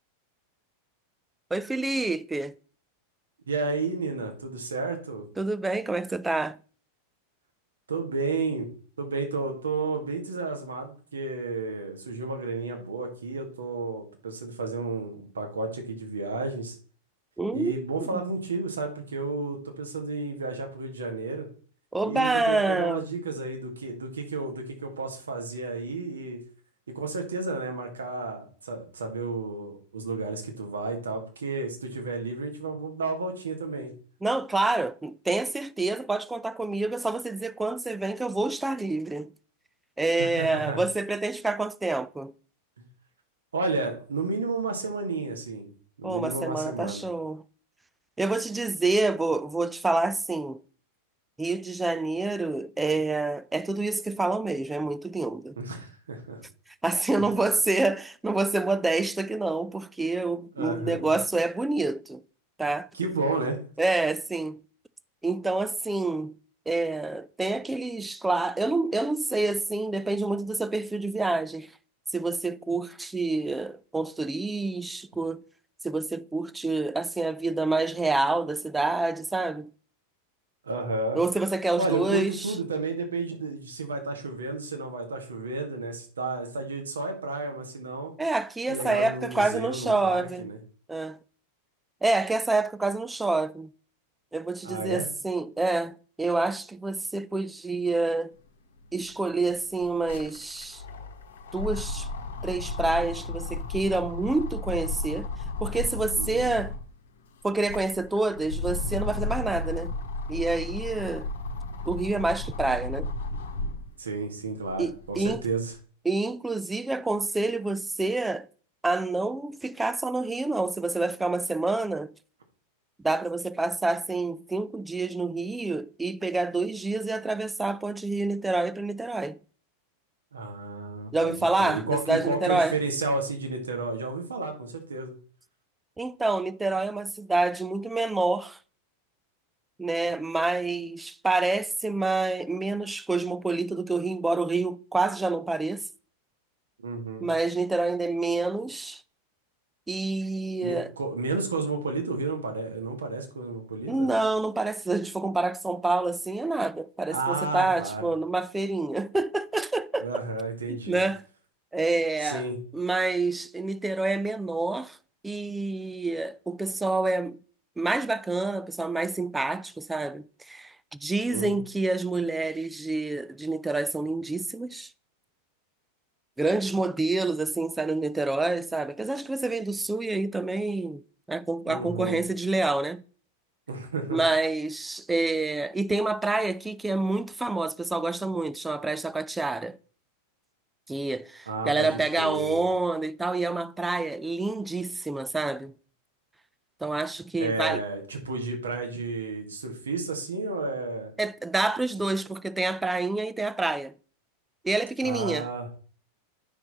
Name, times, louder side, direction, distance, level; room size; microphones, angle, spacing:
voice 1, 1.5-2.5 5.4-6.6 17.4-18.2 21.9-23.0 34.2-39.3 40.0-42.3 46.0-47.4 48.2-50.6 51.4-55.6 56.8-62.2 62.6-62.9 63.8-64.6 65.2-66.3 66.7-71.7 72.1-75.4 75.8-79.7 81.1-82.5 88.2-90.5 90.9-91.2 92.0-93.7 94.3-98.3 98.9-100.8 101.5-102.1 102.4-105.3 105.6-106.7 107.4-109.9 110.3-111.3 111.9-113.1 114.8-115.4 116.1-118.5 118.8-122.1 123.0-129.4 131.1-132.8 136.0-138.6 139.8-145.8 147.2-149.0 149.9-150.9 153.9-160.2 160.7-161.2 161.7-162.5 162.7-165.0 165.2-167.4 167.8-174.9 176.4-181.0 181.3-183.0 184.1-189.8 190.9-195.7 196.8-197.8 201.2-203.9 204.6-205.5, right 3 dB, 10° right, 0.4 m, -28 dB
voice 2, 3.5-5.3 7.9-8.7 9.0-16.8 17.5-21.5 22.0-26.4 26.9-33.9 40.2-40.8 42.8-42.9 43.5-45.7 46.0-47.0 55.6-56.4 60.6-61.2 62.9-63.6 80.6-81.2 81.8-88.1 88.7-90.6 94.6-95.1 106.2-106.5 114.0-115.7 130.3-135.1 146.8-147.3 150.6-154.1 157.1-158.0 160.0-161.0 162.2-162.6 171.3-171.6 181.7-182.2 183.7-184.2 191.5-192.6 197.4-201.1 205.0-205.7, right 3 dB, 70° right, 1.8 m, -32 dB
sound 1, 98.8-98.9 99.1-106.9 107.4-113.9 114.4-115.6, left 3 dB, 60° left, 1.1 m, -34 dB
9.0 x 6.0 x 4.2 m
figure-of-eight pair, 90°, 0 cm